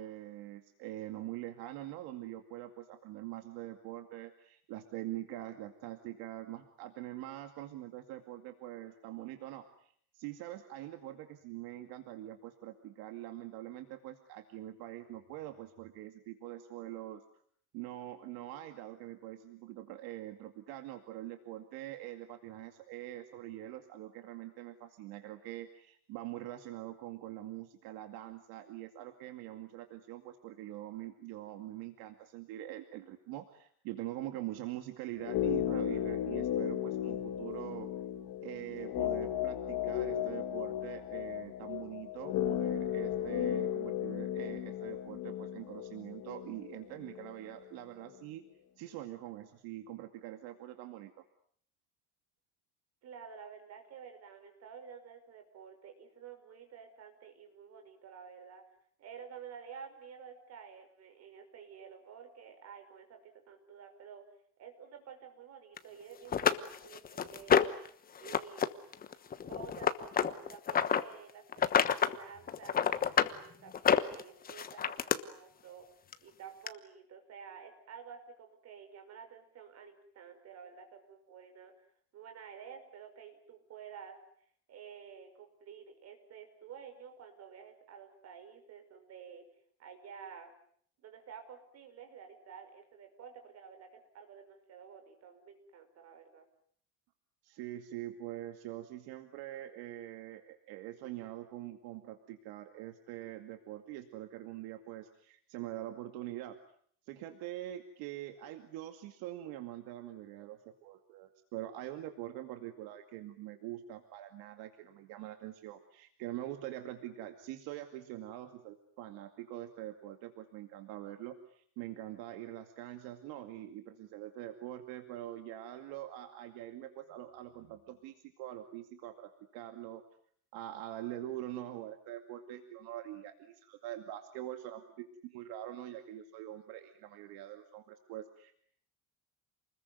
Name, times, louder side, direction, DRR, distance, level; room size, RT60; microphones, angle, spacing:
voice 1, 0.0-17.2 17.7-37.9 38.4-48.4 48.8-51.2 97.4-106.6 107.1-130.0 130.5-138.5, right 14 dB, 70° right, 7 dB, 2.4 m, -44 dB
sound 1, 35.2-47.3 47.6-47.7, left 11 dB, 55° left, 2.2 m, -35 dB
voice 2, 53.0-58.6 59.0-64.2 64.6-67.8 68.2-68.7 69.5-75.9 76.2-81.7 82.1-84.2 84.7-89.5 89.8-90.5 91.0-96.4, right 7 dB, 40° right, 7 dB, 5.9 m, -51 dB
sound 2, 65.8-65.9 66.3-67.9 68.2-68.7 68.9-71.0 71.5-72.2 72.5-73.3 73.7-75.2 76.1-76.2 76.7-76.8, left 8 dB, 25° left, 1.2 m, -28 dB
29.0 x 21.0 x 9.4 m, 0.62 s
cardioid pair, 175°, 38 cm